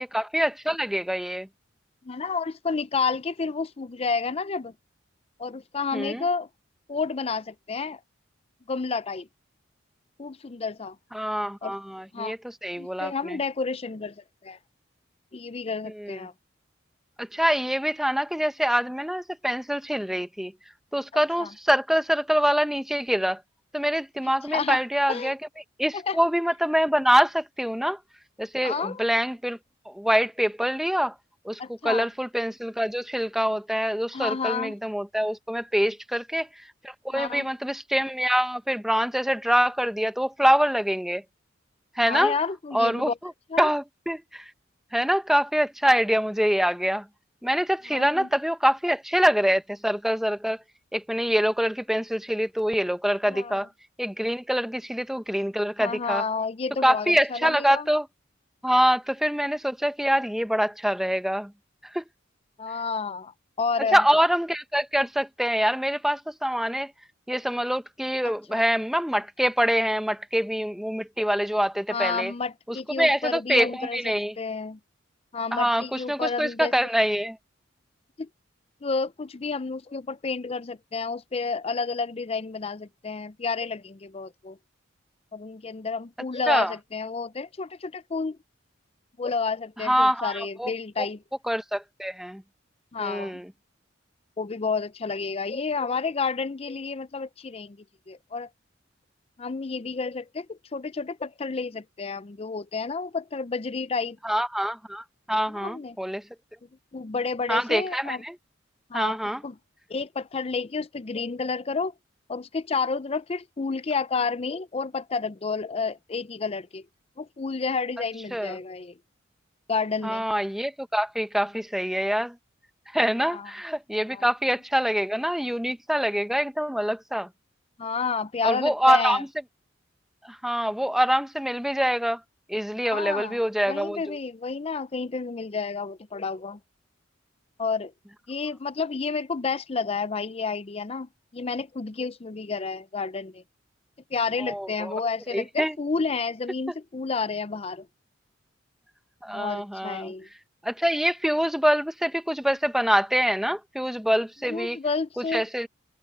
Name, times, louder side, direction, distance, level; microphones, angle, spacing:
voice 1, 0.0-1.5 5.9-6.3 11.1-12.4 12.6-13.4 16.0-16.2 17.2-20.5 20.9-23.4 23.7-25.4 25.8-28.0 28.4-29.6 29.9-31.1 31.4-36.5 36.8-41.2 42.0-42.3 42.7-43.3 43.6-44.4 44.9-47.1 47.4-50.6 50.9-53.7 54.0-56.2 56.8-58.1 58.6-61.5 61.9-62.0 63.9-66.9 67.3-72.3 72.7-74.3 75.5-77.4 86.5-86.7 89.8-90.7 91.0-91.1 91.5-92.4 93.0-93.5 104.2-106.2 107.5-108.3 108.9-109.4 118.3-118.6 120.0-122.4 122.9-127.3 128.4-129.3 130.2-132.2 132.5-134.2 144.4-144.9 145.3-145.8 149.2-150.1 150.6-154.8 155.2-155.7, equal, ahead, 0.9 m, -25 dB
voice 2, 2.0-4.7 5.4-6.5 6.9-8.0 8.7-9.3 10.2-11.0 11.6-11.8 12.1-12.3 12.8-14.6 15.3-16.3 21.4-21.5 24.5-24.8 25.1-25.3 25.9-26.2 28.6-29.0 31.6-32.1 34.1-34.8 37.1-37.5 42.0-43.1 43.5-43.7 47.9-48.3 53.3-53.7 55.8-57.9 62.6-63.3 63.6-64.0 68.2-68.3 71.9-74.8 75.3-76.7 78.2-78.3 78.8-84.6 85.3-88.4 89.2-91.2 92.9-93.4 94.4-97.8 98.1-98.5 99.4-104.2 105.5-106.0 106.9-108.2 108.9-109.2 109.4-109.5 109.9-111.9 112.3-116.8 117.2-119.0 119.7-120.3 123.3-123.5 124.1-124.2 127.8-129.2 132.8-136.6 137.6-137.9 138.3-143.4 144.1-147.9 149.3-150.3 154.5-155.5, left 4 dB, 30° left, 0.5 m, -30 dB
head